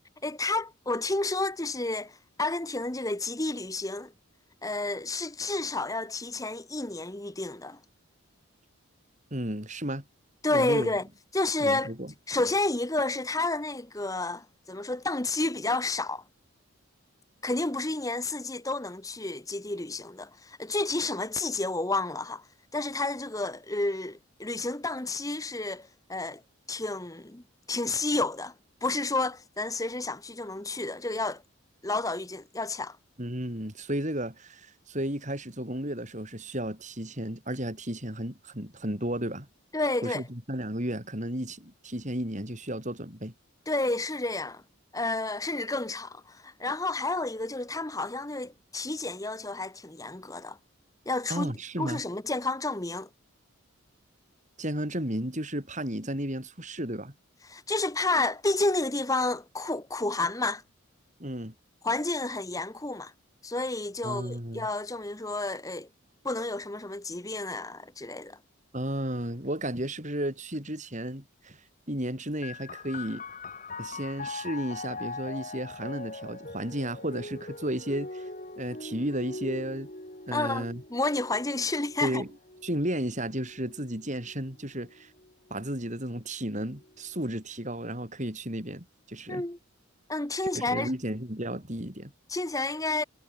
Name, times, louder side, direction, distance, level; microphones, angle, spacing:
voice 1, 0.2-4.1 4.6-7.8 10.4-11.0 11.3-11.9 12.3-16.2 17.4-22.5 22.7-26.4 26.7-27.4 27.7-28.5 28.8-31.4 31.8-33.0 39.7-40.2 43.7-44.6 44.9-50.6 51.1-51.5 51.8-53.1 57.4-60.6 61.8-63.1 63.4-65.9 66.2-68.4 80.3-80.7 80.9-82.2 89.3-89.6 90.1-90.9 92.3-93.0, left 2 dB, 15° left, 1.1 m, -30 dB
voice 2, 9.3-10.0 10.5-10.9 11.6-12.1 33.2-39.5 40.0-43.3 51.3-52.0 54.6-57.1 61.2-61.5 64.0-64.7 68.7-71.6 71.9-73.2 73.8-78.2 78.6-79.9 80.3-80.8 82.0-82.3 82.6-85.1 85.5-89.4 90.5-92.1, right 1 dB, 35° right, 6.4 m, -33 dB
sound 1, 72.4-85.6 86.5-87.3, left 3 dB, 35° left, 7.6 m, -42 dB
head